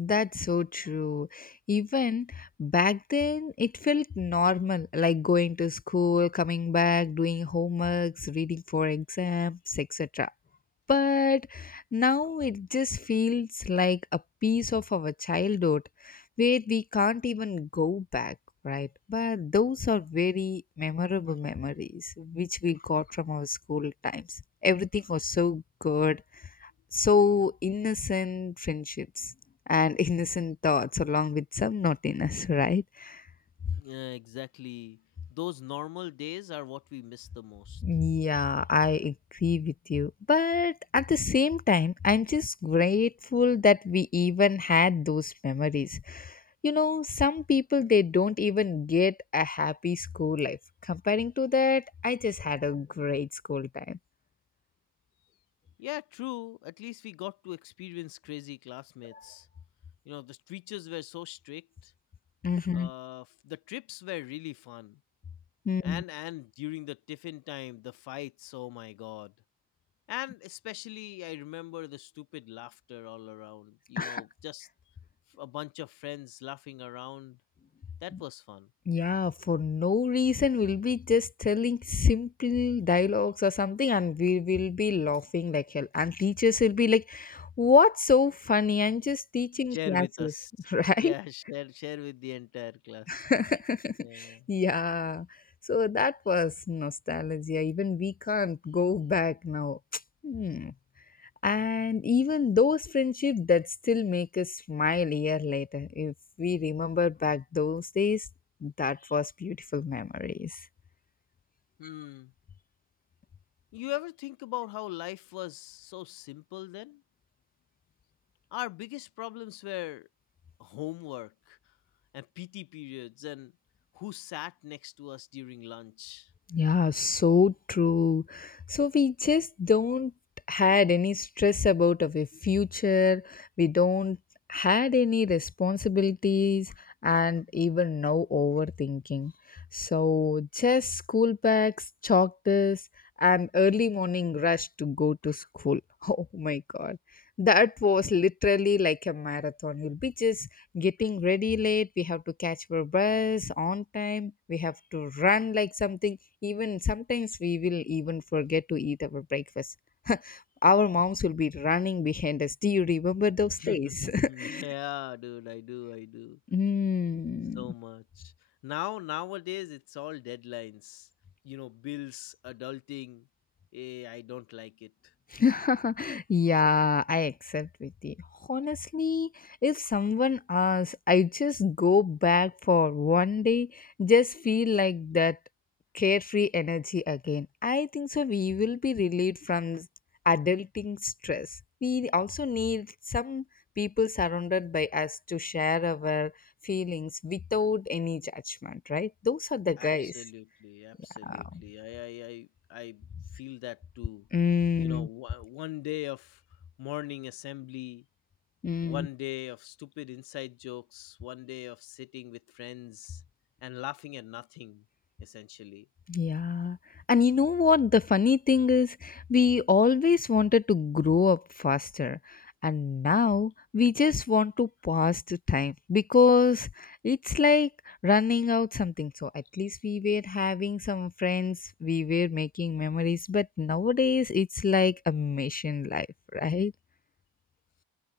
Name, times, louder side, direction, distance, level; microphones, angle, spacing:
voice 1, 0.0-10.3 10.9-18.3 18.6-26.2 26.6-29.3 29.7-33.2 37.8-54.0 62.4-62.9 65.7-66.0 74.0-74.2 78.9-90.3 90.7-91.1 93.1-95.3 95.6-100.7 101.4-108.3 108.6-110.6 111.8-112.1 126.5-130.1 130.5-134.2 134.5-142.8 143.2-147.0 147.4-150.5 150.7-156.2 156.4-159.7 160.1-164.7 166.5-167.6 175.3-178.1 178.5-185.4 185.9-189.9 190.3-193.4 193.8-196.3 196.6-200.2 201.2-201.6 204.3-205.1 208.6-209.1 216.1-216.8 217.1-236.1 236.3-236.7, left 6 dB, 25° left, 0.4 m, -27 dB
voice 2, 33.8-35.0 35.3-37.8 55.8-59.5 60.0-61.9 62.7-65.0 65.8-69.3 70.1-74.7 75.4-77.4 78.0-78.7 89.7-90.5 91.0-93.3 94.0-94.5 111.8-112.3 113.7-117.0 118.5-120.1 120.6-121.6 122.1-123.5 123.9-126.3 163.6-166.4 167.5-168.3 168.6-171.1 171.4-173.2 173.7-175.1 199.8-203.0 203.3-204.3 204.8-206.4 206.8-208.0 208.8-213.2 213.6-214.8 215.2-215.8, left 20 dB, 85° left, 1.5 m, -40 dB
supercardioid pair, 75°, 40 cm